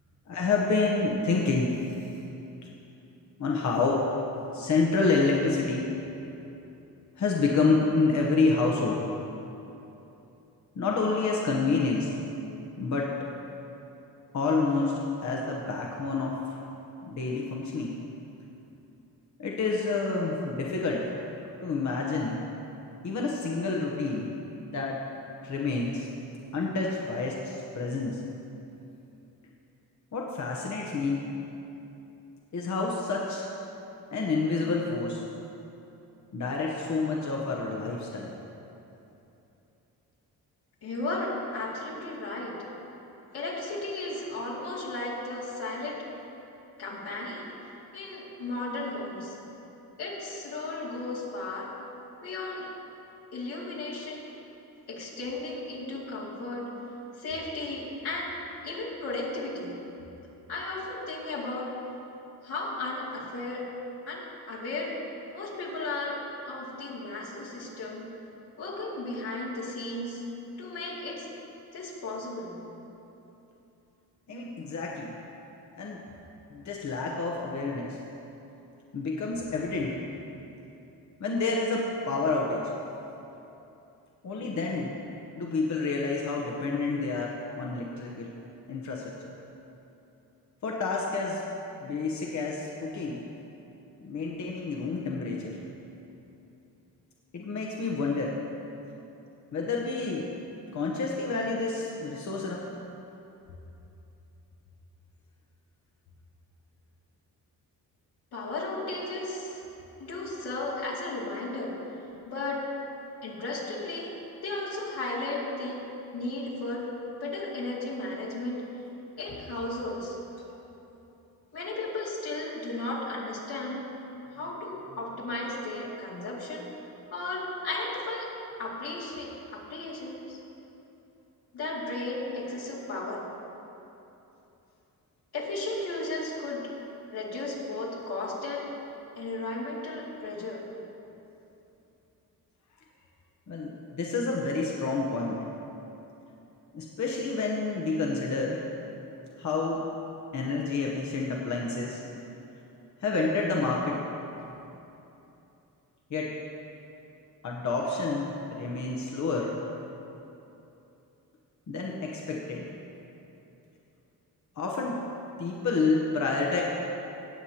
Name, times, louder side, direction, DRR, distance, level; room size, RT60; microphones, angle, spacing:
voice 1, 0.3-2.1 3.4-4.1 4.5-5.9 7.2-9.1 10.8-12.1 12.8-13.1 14.3-16.6 17.0-17.9 19.4-21.1 21.6-22.4 23.0-24.3 24.6-25.1 25.4-26.1 26.5-28.2 30.1-31.3 32.5-33.5 34.1-35.2 36.3-38.3 74.3-75.1 75.8-76.0 76.5-78.0 78.9-80.0 81.2-82.7 84.2-85.0 85.4-88.3 88.7-89.1 90.6-91.4 91.8-93.2 94.0-95.6 97.3-98.4 99.5-100.3 100.7-102.7 143.5-145.4 146.7-148.6 149.4-149.9 150.3-152.0 153.0-154.0 156.1-156.4 157.4-159.5 161.7-162.7 164.6-165.0 165.4-166.6, left 3 dB, 50° left, -1 dB, 0.9 m, -28 dB
voice 2, 40.8-42.6 43.3-46.0 46.8-47.5 47.9-49.4 50.0-51.7 52.2-52.7 53.3-54.3 54.9-56.7 57.2-58.4 58.6-59.8 60.5-61.7 62.4-63.7 64.1-64.9 65.3-66.2 66.5-68.1 68.6-70.3 70.6-71.3 71.7-72.6 108.3-109.6 110.0-111.8 112.2-112.7 113.2-114.1 114.4-115.8 116.1-116.9 117.2-118.7 119.2-120.6 121.5-123.9 124.3-126.7 127.1-128.3 128.6-130.4 131.5-133.3 135.3-136.7 137.1-138.7 139.2-140.6, left 2 dB, 85° left, -6 dB, 2.5 m, -35 dB
17.5 x 7.8 x 2.9 m, 2.9 s
wide cardioid pair, 130°, 37 cm